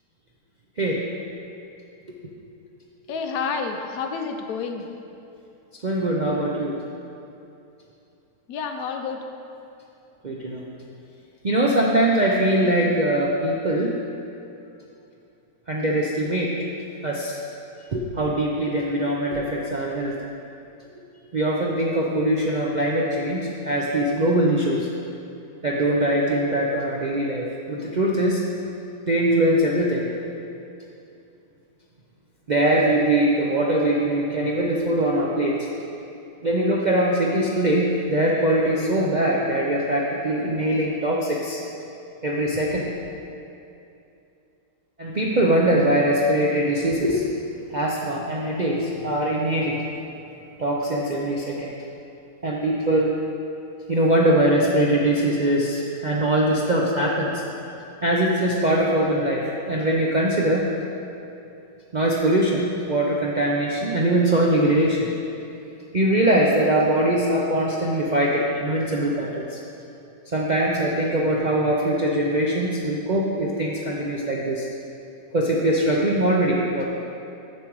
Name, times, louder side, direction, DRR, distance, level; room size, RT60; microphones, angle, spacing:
voice 1, 3.1-4.9 8.5-9.2, left 5 dB, 70° left, 4 dB, 1.1 m, -29 dB
voice 2, 5.8-6.8 10.2-10.6 11.4-14.0 15.7-16.5 17.0-17.4 17.9-20.2 21.3-24.9 25.6-28.4 29.1-30.1 32.5-35.7 36.4-41.6 42.2-42.9 45.0-47.2 47.7-49.8 50.6-51.7 52.4-53.2 53.9-57.4 58.0-60.7 61.9-65.1 65.9-69.6 70.3-74.7 75.3-76.8, right 1 dB, 60° right, -3 dB, 0.4 m, -22 dB
7.4 x 7.2 x 4.7 m, 2.7 s
omnidirectional pair, 1.7 m